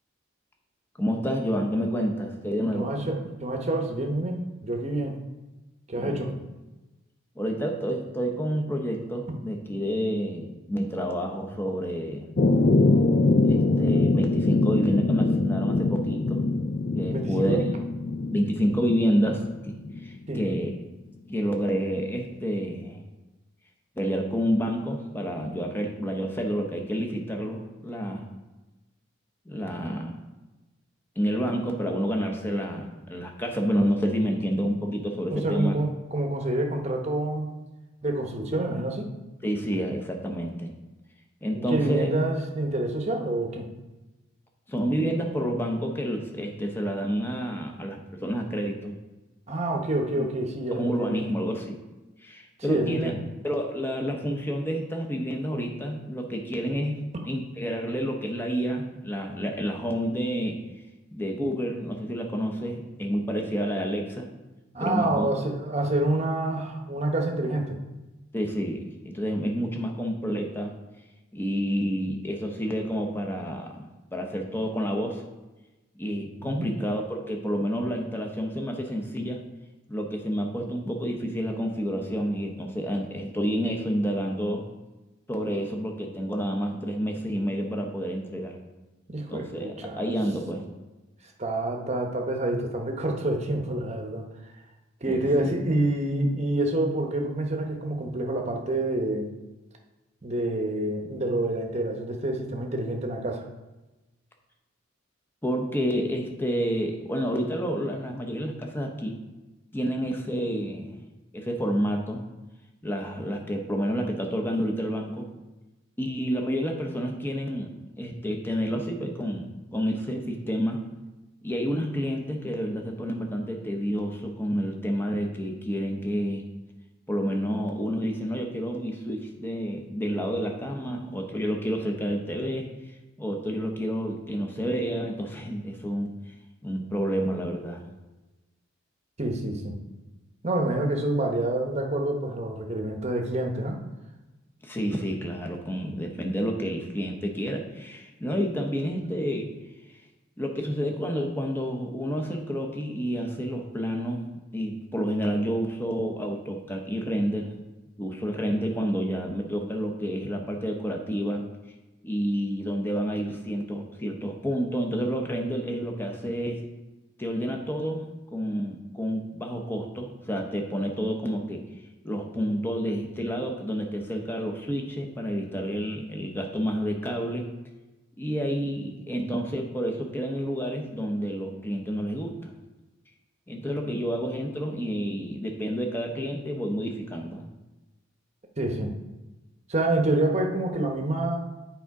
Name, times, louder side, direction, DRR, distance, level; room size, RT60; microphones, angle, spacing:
voice 1, 1.0-3.0 5.9-6.3 7.4-12.3 13.4-16.5 17.0-17.6 18.3-20.7 21.3-23.0 24.0-28.3 29.5-30.2 31.2-35.7 39.4-40.7 41.4-42.1 44.7-49.0 50.2-50.3 50.7-51.8 52.2-53.1 53.4-60.6 61.1-64.3 64.8-65.3 68.3-70.7 71.3-75.2 76.0-79.4 79.9-84.7 85.3-88.6 89.3-90.7 95.1-95.5 105.4-109.2 109.7-111.0 111.3-112.2 112.8-115.3 116.0-120.8 121.4-126.5 127.1-132.7 133.2-136.1 136.6-137.8 144.6-149.5 150.4-157.6 158.0-161.4 162.0-166.6 167.2-168.1 168.3-171.6 172.0-177.4 178.2-182.5 183.5-187.5, equal, 10° left, 2 dB, 0.7 m, -29 dB
voice 2, 2.7-5.1 5.9-6.3 9.3-9.4 17.1-17.6 20.3-20.4 35.3-37.5 38.0-39.1 41.5-43.6 49.5-51.2 52.7-53.2 57.1-57.2 64.7-67.8 76.4-76.7 89.1-90.0 91.4-94.2 95.0-99.3 100.2-103.4 139.2-139.8 140.4-143.8 188.6-188.9 189.7-191.4, right 1 dB, 30° right, 2 dB, 0.9 m, -27 dB
sound 1, 12.4-20.1, left 2 dB, 45° left, 0.4 m, -23 dB
9.8 x 3.7 x 4.7 m, 1.1 s
head